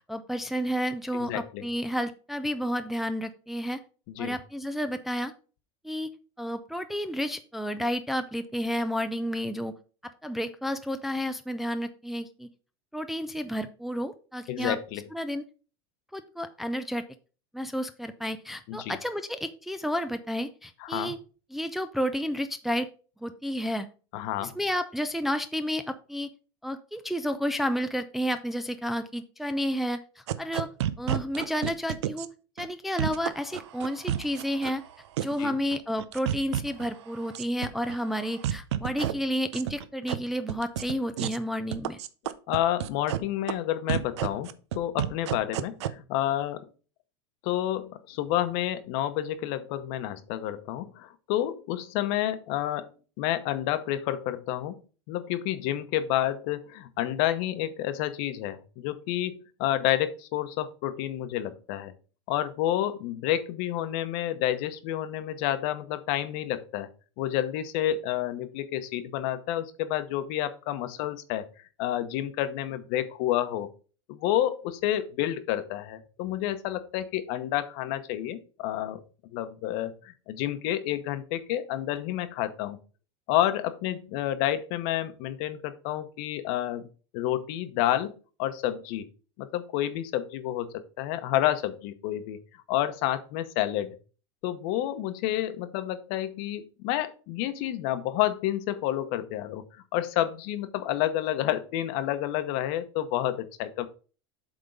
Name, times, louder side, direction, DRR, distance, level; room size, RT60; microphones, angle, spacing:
voice 1, 0.1-3.8 4.2-5.3 5.8-6.1 6.4-9.7 10.0-12.5 12.9-14.8 15.1-15.4 16.1-17.0 17.5-21.2 21.5-22.9 23.2-23.9 24.4-26.3 26.6-30.7 31.0-32.3 32.6-34.8 35.2-42.0, equal, ahead, 8 dB, 0.4 m, -31 dB
voice 2, 1.1-1.6 4.1-4.4 14.5-15.0 18.7-19.0 20.8-21.1 24.1-24.6 35.4-35.5 42.5-46.7 47.4-54.8 55.1-61.9 62.3-66.9 67.2-71.4 71.8-73.7 74.1-79.0 79.3-82.8 83.3-86.9 87.1-88.1 88.4-89.1 89.4-92.4 92.7-94.0 94.4-103.9, left 12 dB, 55° left, 11 dB, 0.9 m, -29 dB
sound 1, 30.3-32.3 32.6-32.7 33.0-34.7 35.2-35.4 35.7-36.9 37.1-37.9 38.2-39.1 39.5-40.1 40.5-40.9 41.2-41.4 41.7-43.2 43.5-43.6 43.9-45.9, right 12 dB, 90° right, 0.6 m, -29 dB
7.9 x 3.7 x 5.2 m, 0.37 s
supercardioid pair, 140°, 14 cm